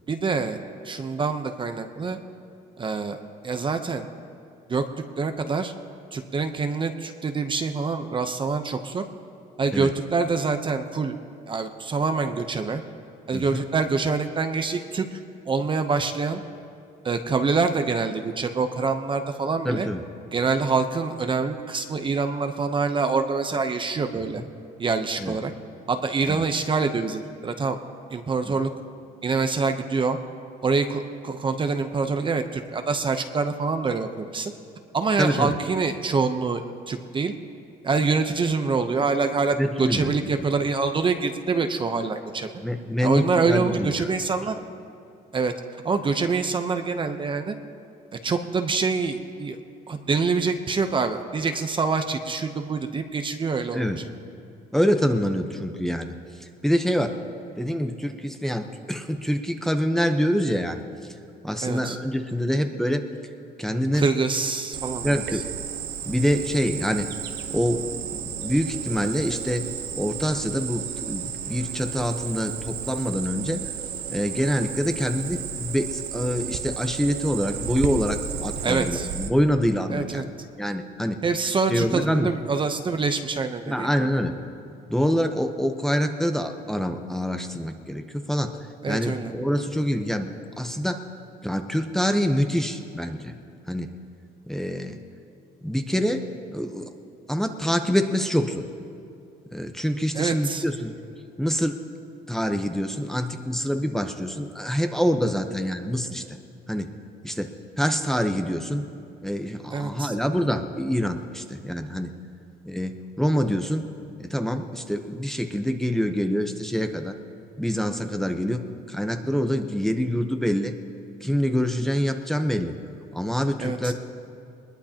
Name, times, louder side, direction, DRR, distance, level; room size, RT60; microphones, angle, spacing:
voice 1, 0.1-0.6 0.8-2.2 2.8-4.1 4.7-4.8 5.2-5.7 6.1-9.0 9.6-11.2 11.5-12.8 13.3-15.2 15.5-16.4 17.0-19.9 20.3-24.4 24.8-25.5 25.9-27.8 28.1-28.7 29.2-30.2 30.6-34.5 34.9-37.3 37.8-42.5 43.0-44.6 45.3-45.5 45.8-47.6 48.2-49.6 49.9-54.1 61.6-62.0 63.9-65.4 78.6-79.1 79.9-80.2 81.2-83.9 88.8-89.3 100.1-100.6 109.7-110.1 123.6-123.9, right 4 dB, 30° right, 7 dB, 0.8 m, -25 dB
voice 2, 13.3-13.6 19.6-20.0 24.3-24.4 25.2-25.4 26.3-26.4 28.4-28.5 35.2-35.6 39.5-40.1 42.6-44.1 53.7-54.0 54.7-57.2 57.6-60.8 61.4-63.1 63.6-64.1 65.0-65.4 66.1-67.1 67.5-69.7 70.0-73.6 74.1-80.2 80.6-81.2 81.7-82.3 83.7-84.3 84.9-88.6 88.9-90.3 90.6-91.1 91.4-93.3 93.7-93.9 94.5-95.0 95.6-96.3 96.5-96.9 97.3-98.6 99.5-100.9 101.4-101.8 102.3-106.2 106.7-106.9 107.2-107.5 107.8-108.9 109.2-112.1 112.7-113.9 114.2-117.2 117.6-120.7 121.2-122.7 123.1-123.9, equal, ahead, 5 dB, 0.8 m, -26 dB
Cricket, 64.7-79.3, right 8 dB, 75° right, 0.9 m, -33 dB
21.0 x 20.5 x 2.9 m, 2.5 s
cardioid pair, 110°, 17 cm